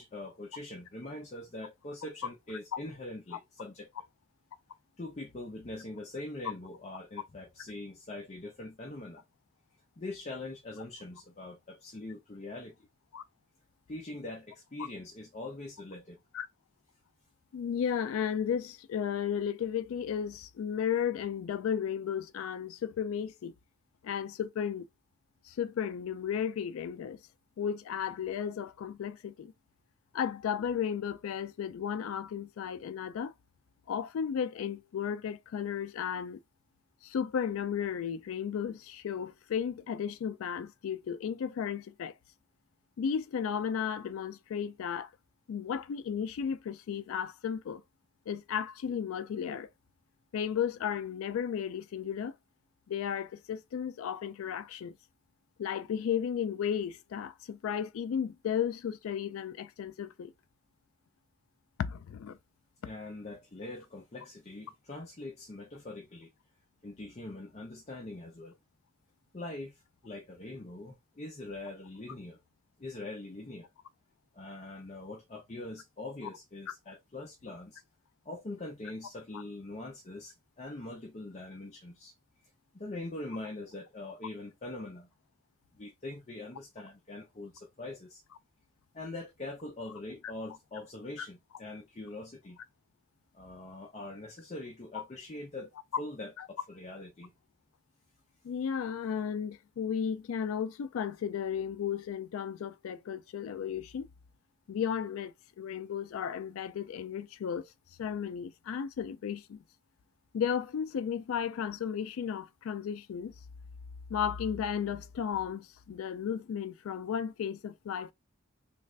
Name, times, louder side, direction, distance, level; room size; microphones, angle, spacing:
voice 1, 0.0-3.9 5.0-9.2 10.0-12.9 13.9-16.2 62.8-66.3 66.8-68.6 69.3-72.4 72.8-73.7 74.3-77.8 78.2-82.1 82.7-85.1 85.8-88.2 88.9-92.6 93.3-95.7 96.0-97.3, left 2 dB, 35° left, 0.6 m, -43 dB
voice 2, 17.5-23.5 24.0-24.8 25.4-27.2 27.6-29.5 30.1-33.3 33.9-36.4 37.0-42.1 43.0-45.1 45.5-47.8 48.3-49.7 50.3-52.3 52.9-54.9 55.6-60.3 61.8-62.4 76.7-76.8 91.2-91.3 94.9-95.0 96.4-96.5 98.4-104.1 104.7-107.7 108.0-109.6 110.3-113.3 114.1-118.1, left 8 dB, 85° left, 0.3 m, -34 dB
3.2 x 2.4 x 3.2 m
head